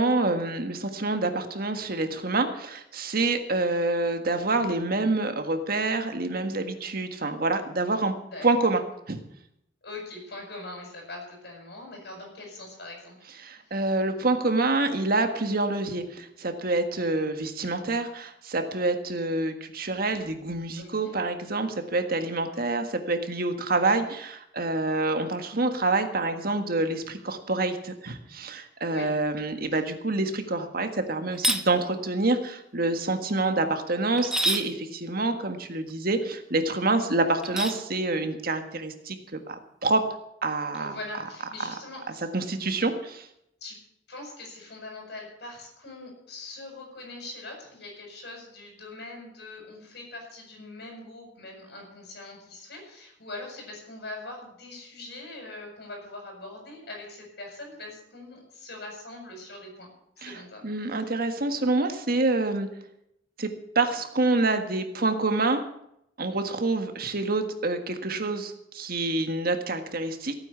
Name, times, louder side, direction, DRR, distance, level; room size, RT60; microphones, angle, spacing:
voice 1, 0.0-8.1 8.4-8.8 9.1-9.2 13.4-40.0 40.4-40.9 41.6-41.7 42.3-43.3 60.2-60.4 60.6-62.7 63.4-63.5 63.7-65.6 66.2-70.3, right 2 dB, 55° right, 6 dB, 1.7 m, -27 dB
voice 2, 9.8-13.3 13.6-13.8 20.8-21.2 28.9-29.1 40.7-42.3 43.6-43.8 44.1-59.9 60.2-60.7, left 2 dB, 65° left, 1 dB, 7.1 m, -42 dB
sound 1, 31.3-31.7 34.2-34.7 37.4-37.8, right 1 dB, 5° right, 1.1 m, -26 dB
16.0 x 9.1 x 8.0 m, 0.78 s
head